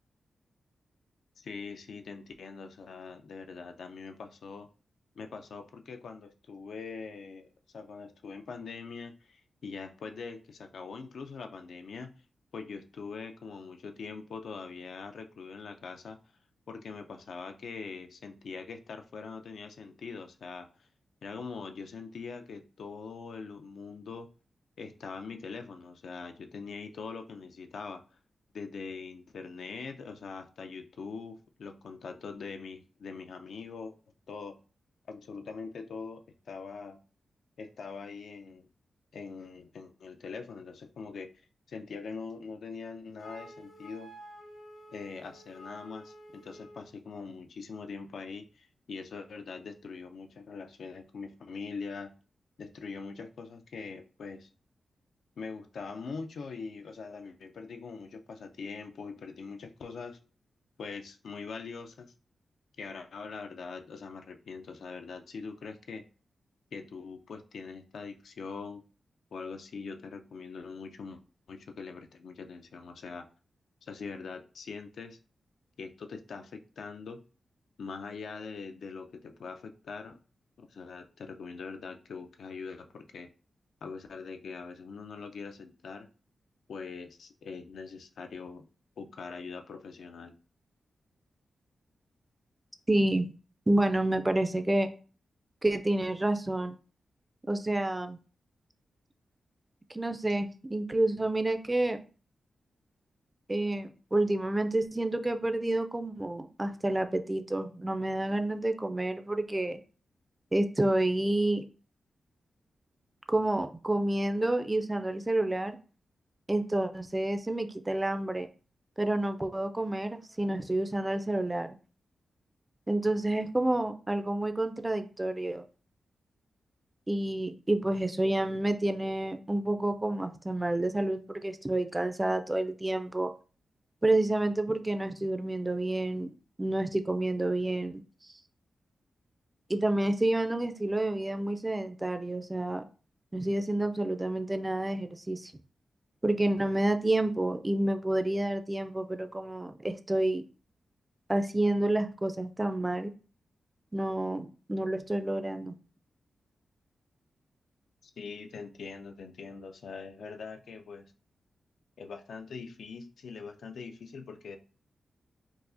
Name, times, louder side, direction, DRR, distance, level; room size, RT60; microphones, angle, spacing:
voice 1, 1.4-4.7 5.2-7.5 7.7-12.1 12.5-16.2 16.7-20.7 21.2-24.3 24.8-28.0 28.5-33.9 34.3-34.6 35.1-37.0 37.6-38.7 39.1-41.3 41.7-44.1 44.9-52.1 52.6-54.5 55.4-60.2 60.8-62.1 62.8-66.0 66.7-68.8 69.3-71.2 71.5-73.3 73.8-75.2 75.8-77.2 77.8-80.2 80.6-83.3 83.8-86.1 86.7-88.7 89.0-90.3 158.0-161.1 162.0-164.6, left 5 dB, 75° left, 7 dB, 0.3 m, -42 dB
Wind instrument woodwind instrument, 43.2-46.9, equal, 55° left, 0.9 m, -50 dB
voice 2, 92.9-93.3 93.7-94.9 95.6-96.8 97.5-98.2 99.9-102.0 103.5-109.8 110.5-111.6 113.3-115.8 116.5-118.5 119.0-121.7 122.9-125.7 127.1-133.3 134.0-136.3 136.6-138.0 139.7-142.9 143.3-145.5 146.2-150.4 151.3-153.1 153.9-155.8, right 1 dB, 15° right, 8 dB, 0.3 m, -29 dB
4.6 x 2.0 x 2.6 m, 0.37 s
wide cardioid pair, 120°, 0 cm